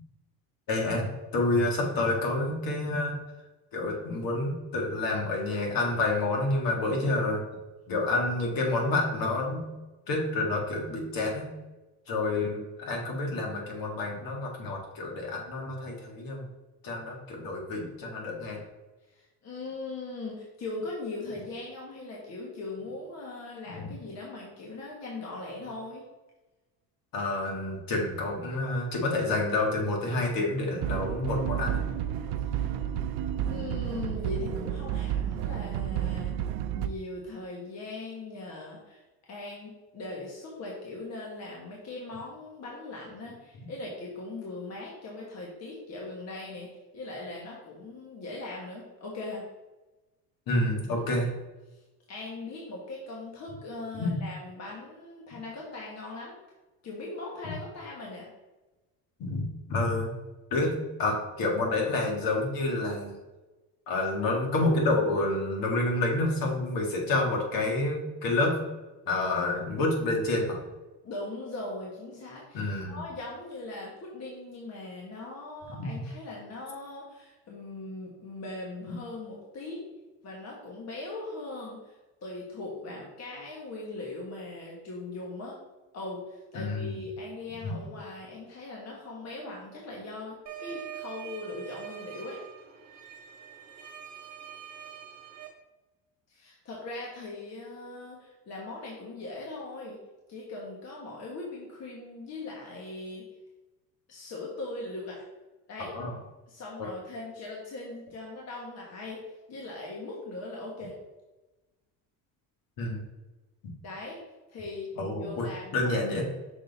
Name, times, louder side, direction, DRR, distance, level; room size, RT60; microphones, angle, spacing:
voice 1, 0.7-3.2 3.7-7.4 7.9-9.7 10.1-11.5 12.1-16.5 16.8-18.6 23.7-23.9 27.1-31.8 50.5-51.3 54.0-54.2 59.2-60.1 60.5-63.2 63.9-68.6 69.1-70.6 72.5-73.0 75.8-75.9 86.6-86.9 87.6-87.8 105.9-106.1 112.8-113.0 115.0-115.5 115.7-116.2, left 2 dB, 55° left, 0 dB, 1.8 m, -28 dB
voice 2, 19.1-26.0 32.4-32.8 33.5-36.3 36.7-39.0 39.3-46.7 46.9-49.4 51.7-56.3 56.8-58.3 71.0-79.8 80.2-85.6 85.9-92.4 96.3-100.0 100.3-103.2 104.1-105.3 105.7-105.9 106.5-109.2 109.5-110.9 113.8-114.2 114.5-114.9 115.2-115.9, left 2 dB, 40° left, -3 dB, 1.4 m, -40 dB
sound 1, 30.8-36.9, right 10 dB, 90° right, 0.6 m, -31 dB
sound 2, 90.5-95.5, right 10 dB, 35° right, 1.5 m, -44 dB
6.1 x 3.7 x 4.0 m, 1.1 s
cardioid pair, 115°, 42 cm